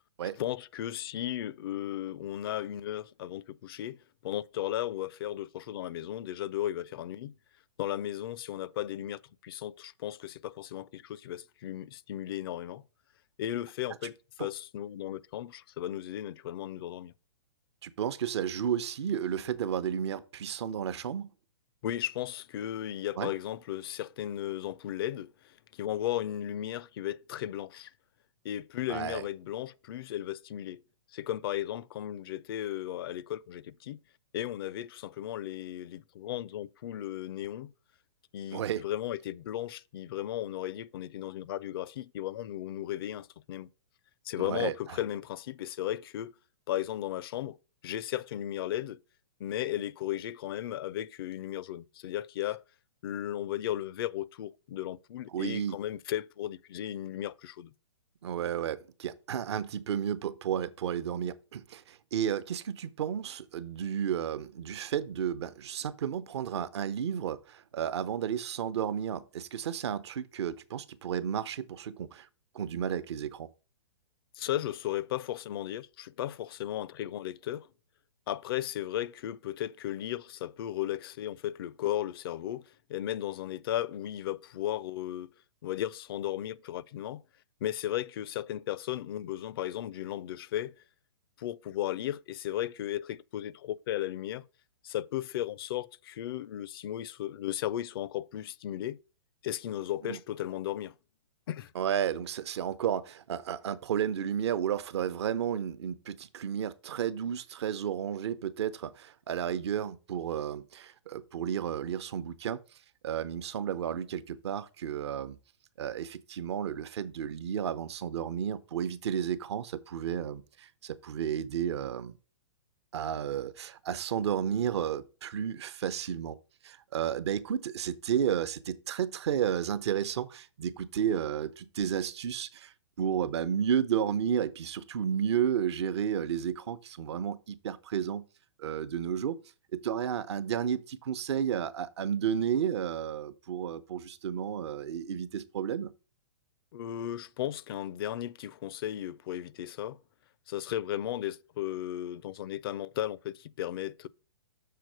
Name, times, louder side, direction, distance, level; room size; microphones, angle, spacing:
voice 1, 0.4-7.3 7.8-12.8 13.4-17.1 21.8-27.9 28.4-30.8 31.1-34.0 34.3-37.7 38.3-43.7 44.2-46.3 46.7-47.6 47.8-49.0 49.4-52.6 53.0-57.7 74.4-77.7 78.3-85.3 85.6-87.2 87.6-90.7 91.4-94.5 94.8-99.0 99.4-100.9 101.5-101.7 146.7-150.0 150.5-154.1, left 12 dB, 50° left, 0.5 m, -35 dB
voice 2, 17.8-21.3 23.2-23.3 28.9-29.2 38.5-38.8 44.4-45.0 55.3-55.8 58.2-72.3 72.5-73.5 100.0-100.2 101.7-112.6 113.0-115.4 115.8-122.2 122.9-126.4 126.6-138.2 138.6-139.4 139.7-145.9, right 9 dB, 65° right, 0.8 m, -32 dB
6.7 x 4.2 x 6.4 m
hypercardioid pair, 135°, 15 cm